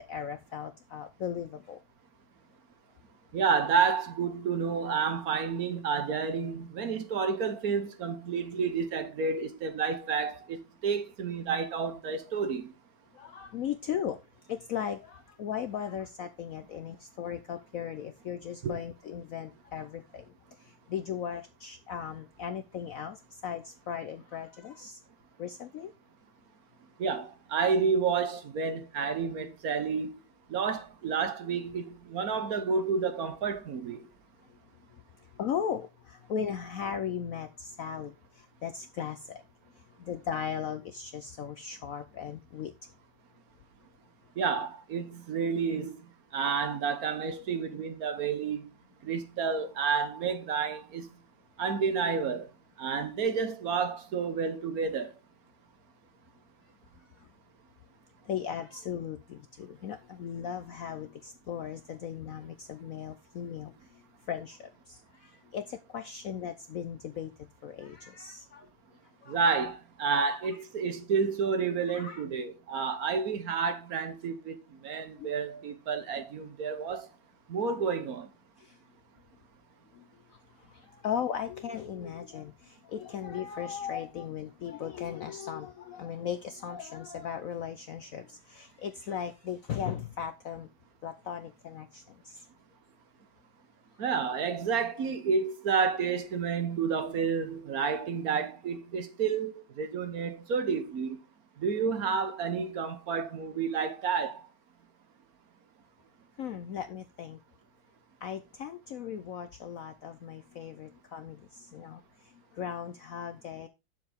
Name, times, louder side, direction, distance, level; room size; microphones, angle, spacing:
voice 1, 0.0-1.8 13.2-14.2 14.5-20.3 20.9-23.2 23.4-25.0 25.4-25.9 35.4-38.1 38.6-39.4 40.0-42.7 58.3-63.7 64.3-64.6 64.9-67.3 67.6-68.6 69.2-69.4 71.9-72.2 75.2-75.3 76.1-76.2 80.0-80.1 80.9-90.7 91.0-92.4 106.4-107.4 108.2-112.0 112.5-113.7, left 8 dB, 70° left, 0.8 m, -37 dB
voice 2, 3.3-12.7 18.6-18.8 27.0-30.2 30.5-34.1 44.4-46.0 46.3-48.7 49.0-51.1 51.6-52.5 52.8-55.1 69.3-74.6 74.8-77.1 77.5-78.3 94.0-101.2 101.6-104.4, right 5 dB, 55° right, 1.3 m, -30 dB
7.7 x 7.3 x 3.5 m
omnidirectional pair, 2.1 m